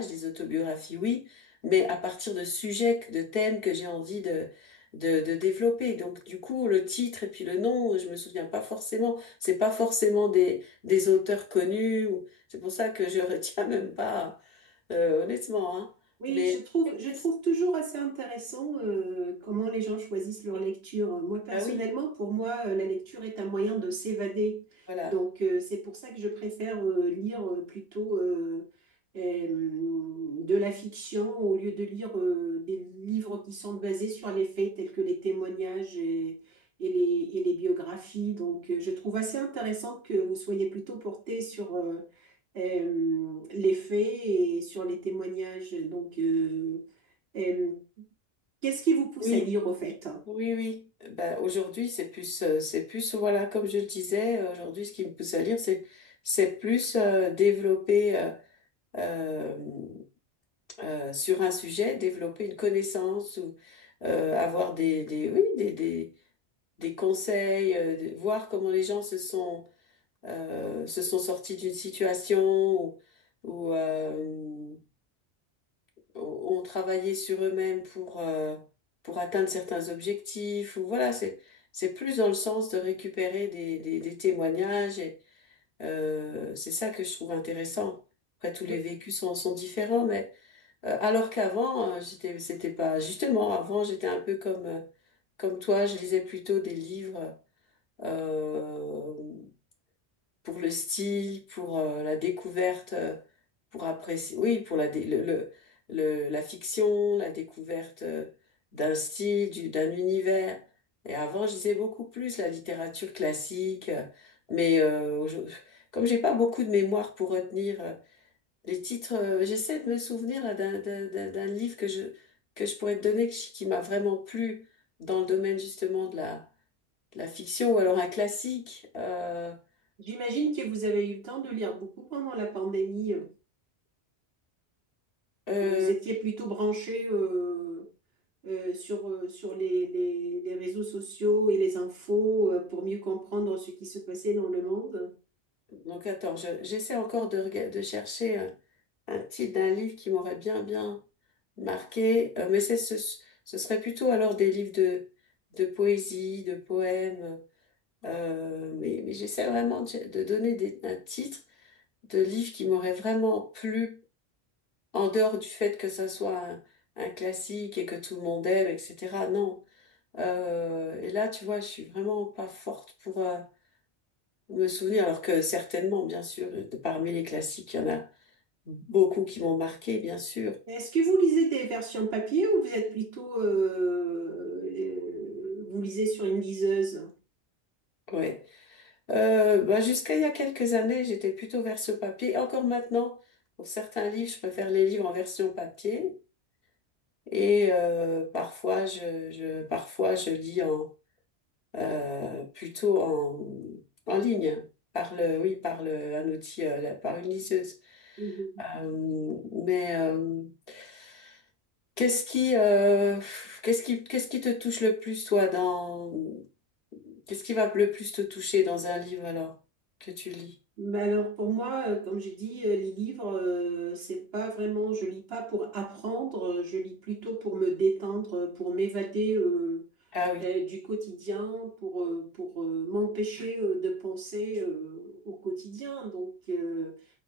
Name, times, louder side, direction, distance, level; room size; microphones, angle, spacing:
voice 1, 0.0-14.4 14.9-15.9 16.3-16.6 21.5-21.8 24.9-25.1 49.2-49.5 50.3-58.4 58.9-60.0 60.8-66.1 66.8-69.7 70.2-73.0 73.4-74.8 76.1-78.6 79.0-81.4 81.7-85.2 85.8-88.0 88.4-90.3 90.8-94.9 95.4-97.4 98.0-99.5 100.4-103.2 103.7-105.5 105.9-108.3 108.7-110.6 111.0-114.1 114.5-118.0 118.6-122.2 122.6-124.6 125.0-126.4 127.1-129.6 135.5-135.9 145.8-148.6 149.1-151.0 151.6-153.2 153.5-155.1 155.5-157.4 158.0-161.4 162.1-164.0 164.9-166.6 167.0-169.6 170.1-173.5 174.5-178.1 178.7-180.6 188.1-193.2 193.6-196.2 197.3-200.9 201.7-203.8 204.1-204.7 204.9-208.2 208.6-211.4 212.0-216.5 217.0-219.6 220.0-220.6 230.1-230.5, left 5 dB, 60° left, 1.2 m, -29 dB
voice 2, 16.2-24.6 25.0-28.7 29.1-36.4 36.8-42.1 42.5-46.9 47.3-47.8 48.6-50.2 88.7-88.8 130.0-133.3 135.6-137.9 138.4-145.2 180.7-187.1 208.2-208.5 220.8-229.8 230.4-237.0, right 3 dB, 70° right, 1.3 m, -30 dB
4.5 x 4.3 x 2.5 m
omnidirectional pair, 1.1 m